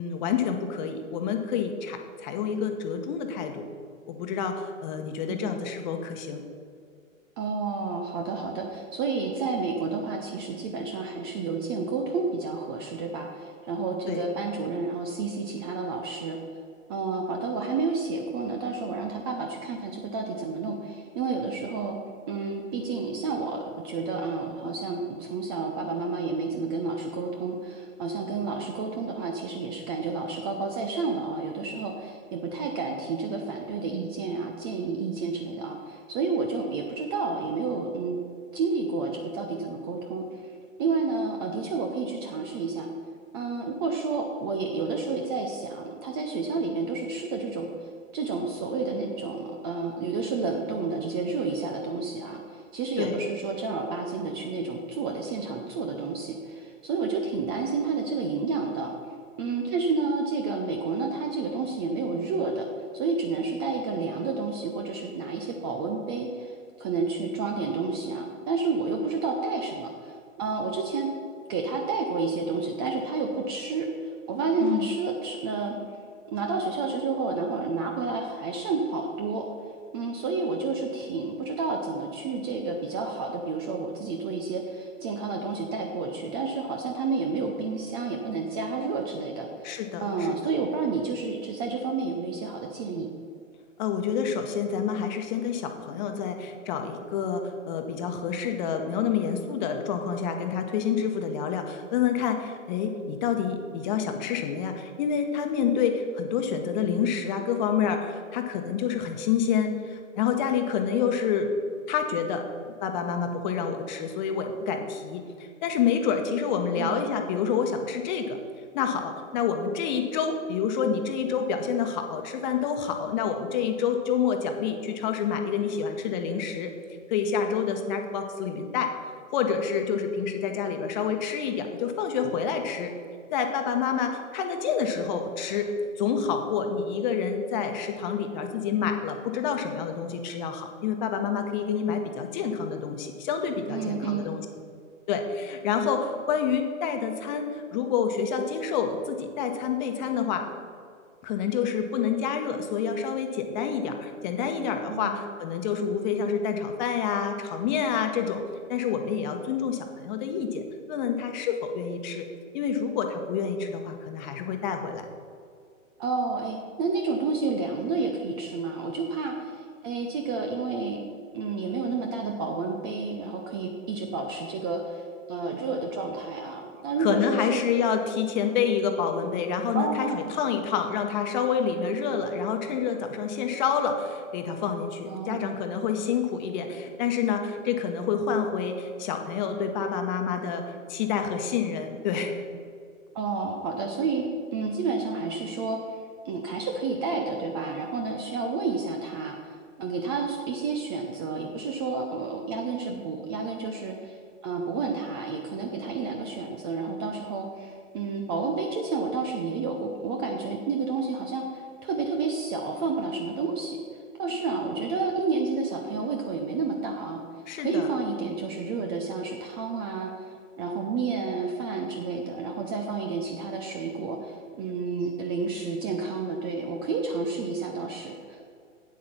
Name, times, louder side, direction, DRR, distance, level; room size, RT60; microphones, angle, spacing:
voice 1, 0.0-3.7 4.1-6.4 14.1-14.2 53.0-53.2 74.6-74.9 89.6-90.4 93.8-111.5 111.9-112.4 112.8-118.4 118.7-126.7 127.1-128.9 129.3-132.9 133.3-144.4 145.1-150.5 151.2-158.4 158.7-162.2 162.5-165.1 177.0-192.3 217.5-217.9, left 7 dB, 35° left, 5 dB, 1.1 m, -28 dB
voice 2, 7.4-16.4 16.9-22.0 22.3-38.2 38.5-40.5 40.8-42.9 43.3-47.7 48.1-58.9 59.4-62.7 62.9-71.1 71.5-75.8 76.3-79.5 79.9-89.7 90.0-93.1 116.8-117.0 143.7-144.2 154.9-155.2 166.0-171.0 171.3-177.6 179.7-180.3 185.1-185.5 193.1-195.8 196.2-204.2 204.4-217.2 217.6-220.1 220.6-228.5, right 4 dB, 20° right, 3 dB, 0.5 m, -30 dB
8.5 x 8.2 x 5.9 m, 2.2 s
figure-of-eight pair, 125°, 40 cm